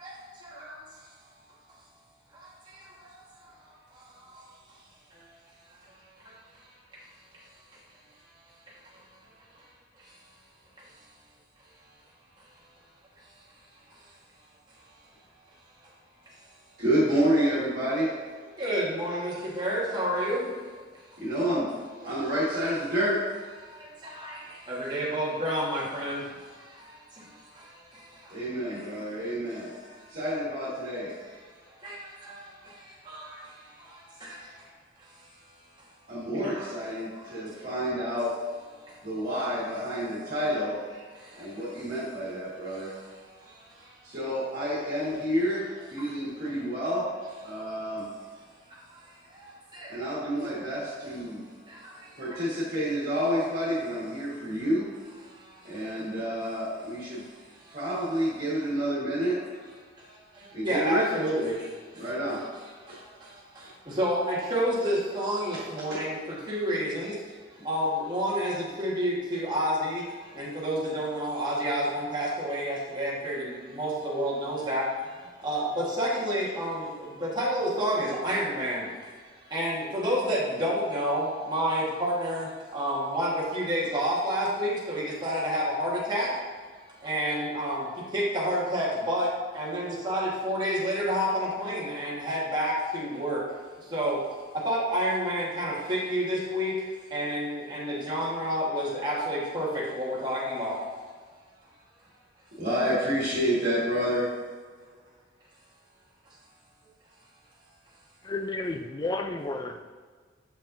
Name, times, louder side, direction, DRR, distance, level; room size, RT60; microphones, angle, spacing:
voice 1, 16.8-18.1 21.2-21.7 22.0-23.2 28.3-29.7 30.1-31.1 36.1-38.3 39.0-40.8 41.4-42.9 44.0-47.1 47.4-48.1 49.9-51.4 52.2-54.9 55.6-57.2 57.7-59.4 60.5-61.2 61.9-62.4 62.9-63.0 65.5-65.6 65.9-66.0 102.6-104.3, equal, 50° right, -9 dB, 1.7 m, -29 dB
voice 2, 18.6-20.5 24.0-24.4 24.7-26.2 31.8-32.4 33.0-33.4 34.2-34.3 36.3-36.6 49.7-49.9 60.6-61.6 63.9-67.1 67.6-70.0 70.3-74.9 75.4-76.9 77.2-78.8 79.5-86.3 87.0-87.9 88.1-89.3 89.5-93.4 93.9-94.2 94.6-96.7 97.1-100.8, equal, 25° right, -6 dB, 1.3 m, -29 dB
voice 3, 108.2-109.8, left 2 dB, 20° left, 6 dB, 0.3 m, -32 dB
7.0 x 5.3 x 2.6 m, 1.5 s
head